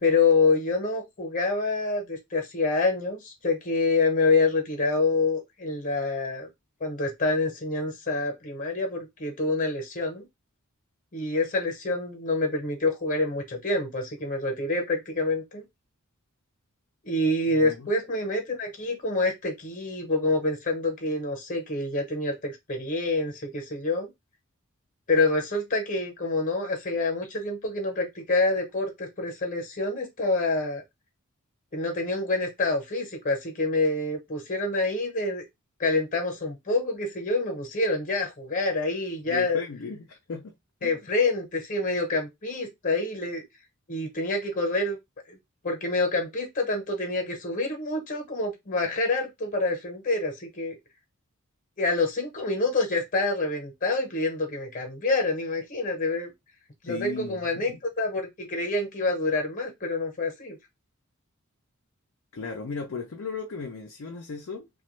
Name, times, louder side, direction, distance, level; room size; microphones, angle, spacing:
voice 1, 0.0-6.5 6.8-10.2 11.1-15.6 17.0-24.1 25.1-30.8 31.7-35.4 35.8-39.6 40.8-43.4 43.9-45.0 45.3-45.4 45.6-50.8 51.8-56.3 56.8-60.6, left 3 dB, 40° left, 0.9 m, -27 dB
voice 2, 17.6-17.9 39.3-40.5 40.8-41.0 56.9-57.8 62.3-64.7, left 4 dB, 60° left, 0.5 m, -36 dB
2.9 x 2.3 x 3.1 m
head